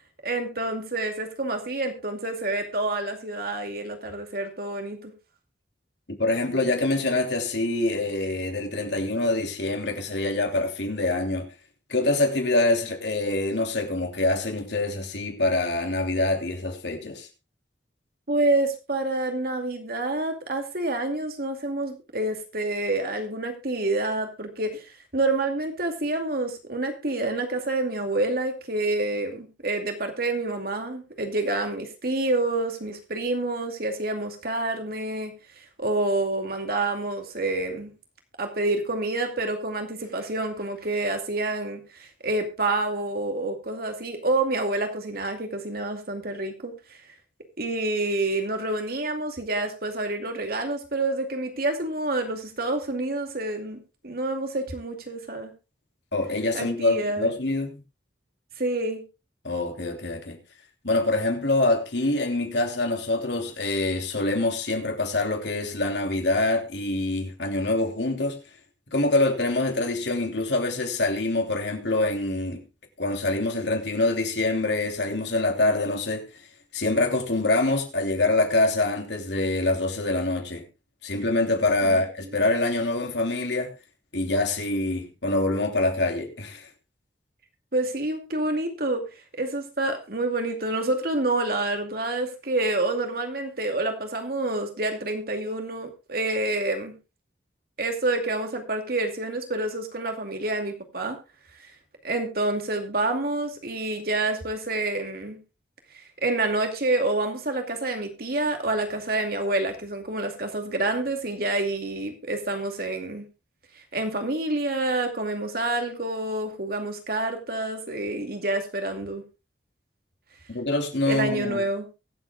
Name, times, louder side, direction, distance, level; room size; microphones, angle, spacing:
voice 1, 0.2-5.1 18.3-35.3 35.8-37.9 38.4-47.0 47.6-53.8 54.0-55.5 56.5-57.3 58.6-59.0 81.8-82.3 87.7-89.1 89.4-96.9 97.8-101.2 102.0-105.4 106.2-113.3 113.9-119.2 121.1-121.9, right 2 dB, 55° right, 2.4 m, -28 dB
voice 2, 6.1-11.5 11.9-17.3 56.1-57.8 59.4-60.4 60.8-68.4 68.9-72.6 73.0-76.2 76.7-80.6 81.0-83.7 84.1-86.7 120.5-121.6, left 2 dB, 70° left, 3.0 m, -25 dB
23.5 x 7.9 x 2.3 m
head